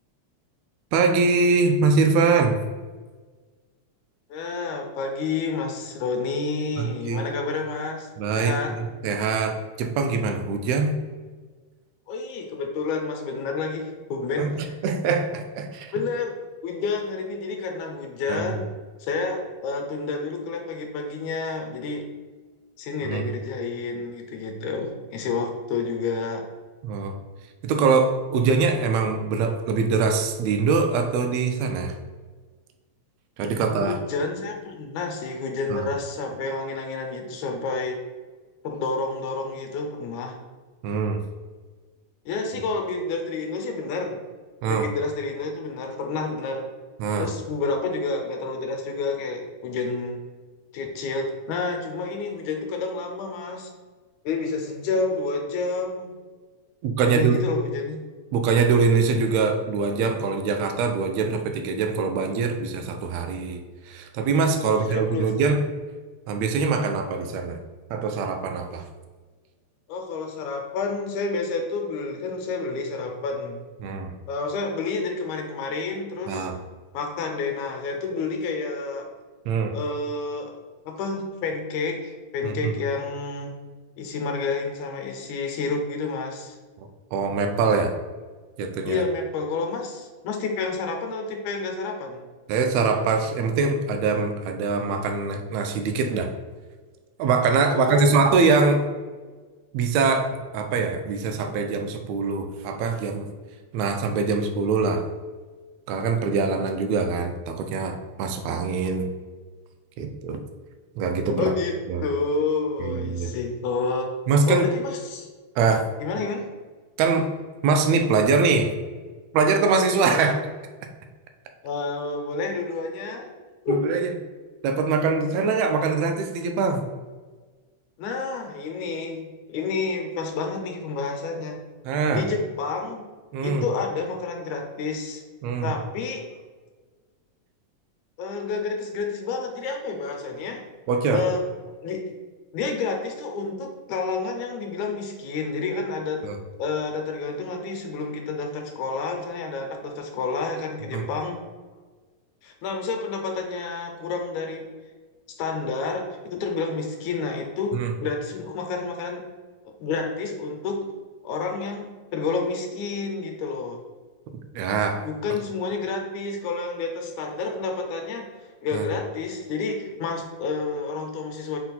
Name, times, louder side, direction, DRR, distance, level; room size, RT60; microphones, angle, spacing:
voice 1, 0.9-2.6 6.8-7.2 8.2-11.0 14.4-15.9 18.3-18.5 23.0-23.2 26.8-27.2 27.6-32.0 33.4-34.0 35.7-35.8 40.8-41.2 44.6-44.9 47.0-47.3 56.8-57.4 58.3-65.6 66.3-67.6 67.9-68.8 73.8-74.1 76.3-76.6 79.4-79.8 82.4-82.7 86.8-87.9 88.6-89.0 92.5-96.3 97.2-98.8 99.7-103.3 103.7-105.0 105.9-109.1 110.0-110.4 111.0-111.5 111.9-112.1 112.8-113.3 114.3-114.7 115.6-115.9 117.0-117.3 117.6-118.7 119.3-120.3 123.7-124.1 124.6-126.8 131.8-132.3 133.3-133.6 135.4-135.8 140.9-141.2 146.2-146.4 150.9-151.0 157.7-157.9 164.5-165.0 168.7-168.9, right 4 dB, 80° right, 6 dB, 1.6 m, -23 dB
voice 2, 4.3-8.1 8.4-8.7 12.1-14.7 15.9-16.4 16.6-18.7 19.0-22.1 22.8-26.5 33.5-38.0 38.6-40.4 42.3-44.2 44.7-46.7 47.2-50.2 50.7-53.7 54.2-56.2 57.0-58.0 64.6-65.4 69.9-73.6 74.3-76.5 76.9-79.1 79.7-80.5 80.9-83.6 84.0-86.6 88.8-92.2 97.7-98.4 111.2-114.1 114.5-115.3 116.0-116.4 120.1-120.4 121.6-123.3 123.7-124.0 128.0-131.6 132.1-133.1 133.4-135.2 135.6-136.3 138.2-140.7 141.1-141.4 141.8-142.0 142.5-151.4 152.4-154.7 155.3-159.2 159.7-160.9 161.2-163.8 165.0-168.3 168.6-171.6, left 4 dB, 85° left, 3 dB, 2.0 m, -29 dB
5.8 x 2.2 x 4.1 m, 1.4 s
omnidirectional pair, 3.3 m